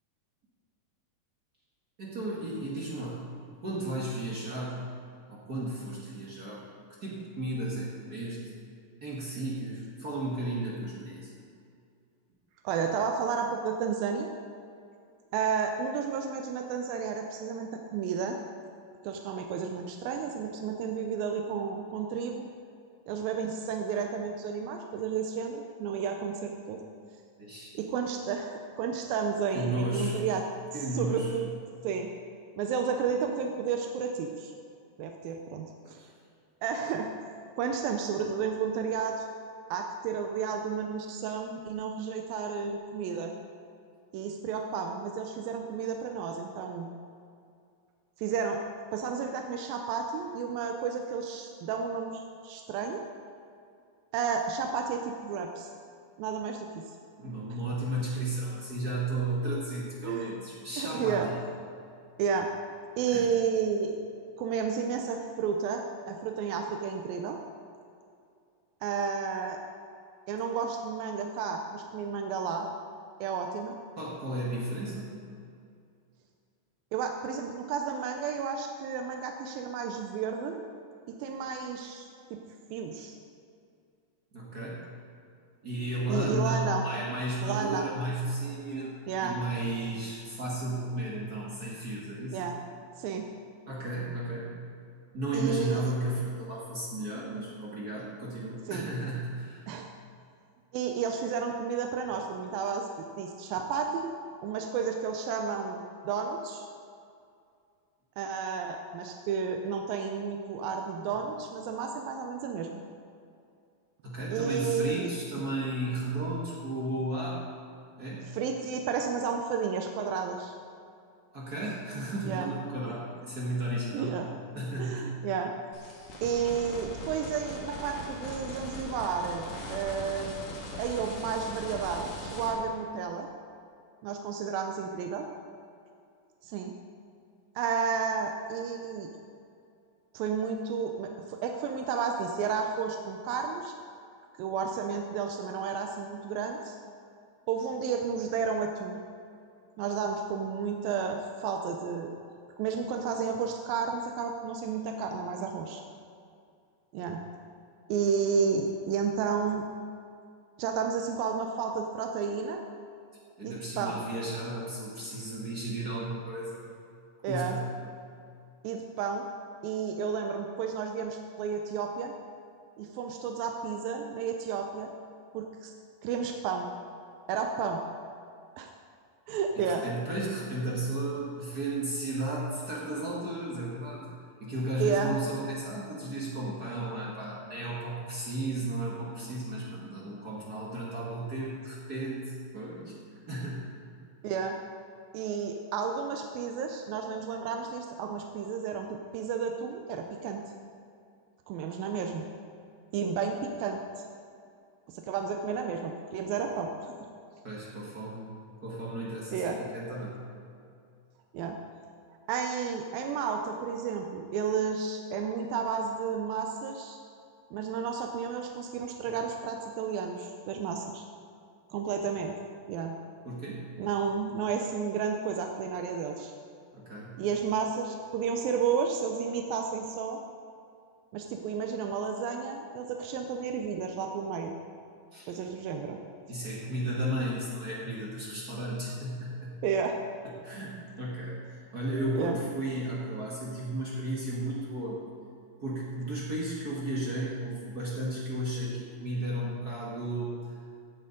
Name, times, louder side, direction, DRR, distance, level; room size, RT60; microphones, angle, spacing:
voice 1, 2.0-3.3 3.6-4.8 5.3-6.6 7.0-8.5 9.0-11.3 27.4-27.7 29.5-30.2 30.7-31.3 35.8-36.0 57.2-61.4 63.1-63.3 74.0-75.1 84.3-84.9 85.6-92.4 93.7-94.6 95.1-99.7 114.0-117.4 118.0-118.4 121.3-124.2 124.5-125.2 163.4-166.6 167.2-167.7 179.6-184.1 184.4-193.7 207.4-208.3 208.6-210.2 223.2-223.7 226.7-227.2 235.1-235.3 236.3-239.5 240.2-245.0 245.6-250.6, right 1 dB, 45° right, -5 dB, 1.3 m, -34 dB
voice 2, 12.6-14.3 15.3-18.4 19.0-22.4 23.1-26.8 27.7-30.4 30.9-31.5 31.8-32.1 32.6-34.5 35.0-36.1 36.6-37.1 37.6-39.3 39.7-43.3 44.1-46.9 48.2-48.6 48.9-53.0 54.1-55.7 56.2-56.7 57.5-57.6 60.0-60.3 60.8-61.3 62.2-62.5 63.0-64.0 64.4-67.4 68.8-69.6 70.3-72.7 73.2-73.8 76.9-80.6 81.1-82.1 82.3-82.4 82.7-83.2 86.1-86.8 87.4-87.9 89.1-89.4 92.3-92.6 93.0-93.3 95.3-95.9 98.7-98.9 99.7-99.9 100.7-104.1 104.4-106.7 108.2-112.8 114.3-115.1 118.3-120.5 122.3-122.5 123.9-124.3 124.8-125.5 126.2-130.5 130.8-133.3 134.0-135.3 136.4-136.7 137.6-139.1 140.1-143.7 144.4-146.8 147.5-149.0 149.8-152.2 152.6-155.8 156.9-157.2 157.9-159.7 160.6-162.6 163.4-164.0 167.2-167.6 168.6-169.2 169.6-172.1 172.8-174.9 175.3-175.7 176.0-176.7 177.3-177.8 178.6-178.7 179.3-179.9 184.8-185.2 194.2-194.6 195.1-200.4 201.5-202.3 202.9-203.8 204.9-206.9 209.3-209.6 211.3-211.6 212.3-217.0 217.5-221.1 221.7-222.3 222.7-222.9 223.8-226.3 227.2-230.2 231.1-234.5 235.3-236.0 239.6-240.0 242.2-242.4, right 6 dB, 85° right, 4 dB, 2.5 m, -32 dB
sound 1, 125.7-132.5, equal, 50° left, 2.3 m, -40 dB
16.5 x 6.9 x 5.1 m, 2.4 s
omnidirectional pair, 4.1 m